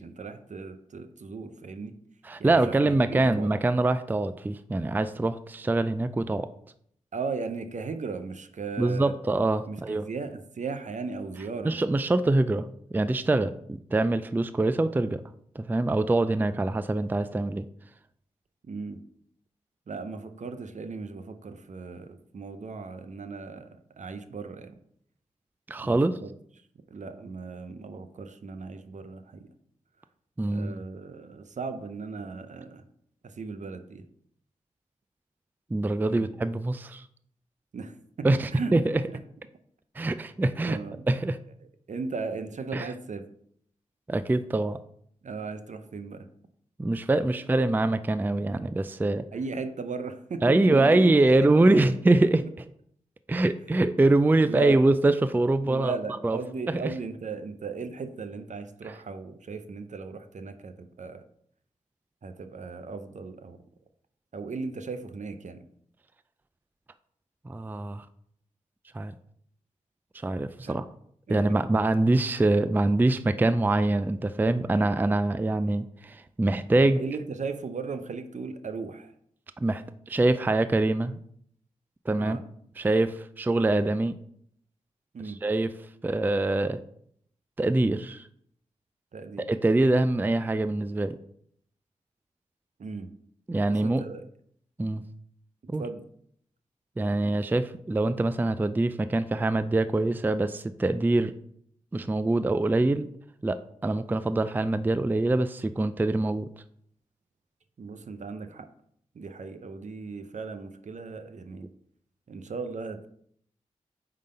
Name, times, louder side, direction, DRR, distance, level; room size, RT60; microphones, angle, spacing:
voice 1, 0.0-1.9 2.4-3.5 7.1-9.1 9.7-11.8 18.6-19.0 19.9-24.8 25.8-26.3 26.9-29.5 30.5-32.8 33.2-34.0 36.0-36.3 37.7-38.7 39.1-39.2 40.6-41.1 41.9-43.2 45.2-46.3 49.3-51.9 54.4-54.8 55.6-61.2 62.2-63.6 64.3-65.7 70.6-70.7 71.3-71.4 76.8-79.1 82.2-82.4 85.1-85.4 89.1-89.5 92.8-93.1 93.6-94.2 95.8-96.1 107.8-108.7 109.1-111.7 112.3-113.1, right 4 dB, 60° right, 9 dB, 0.6 m, -37 dB
voice 2, 2.2-6.5 8.8-10.1 11.6-15.2 15.6-17.7 25.7-26.1 30.4-30.8 35.7-37.0 38.2-39.0 40.0-40.8 41.1-41.4 42.7-42.9 44.1-44.8 46.8-49.2 50.4-52.4 53.3-55.9 56.2-56.4 56.7-56.8 58.8-58.9 67.5-68.0 68.9-69.1 70.2-70.9 71.3-77.0 79.6-81.2 82.1-82.4 82.8-84.1 85.4-85.7 86.0-86.8 87.6-88.3 89.5-91.2 93.5-94.0 94.8-95.0 95.7-95.8 97.0-101.3 101.9-103.1 103.4-106.5, right 2 dB, 15° right, 13 dB, 0.3 m, -24 dB
4.8 x 3.8 x 5.4 m, 0.67 s
cardioid pair, 45°, 14 cm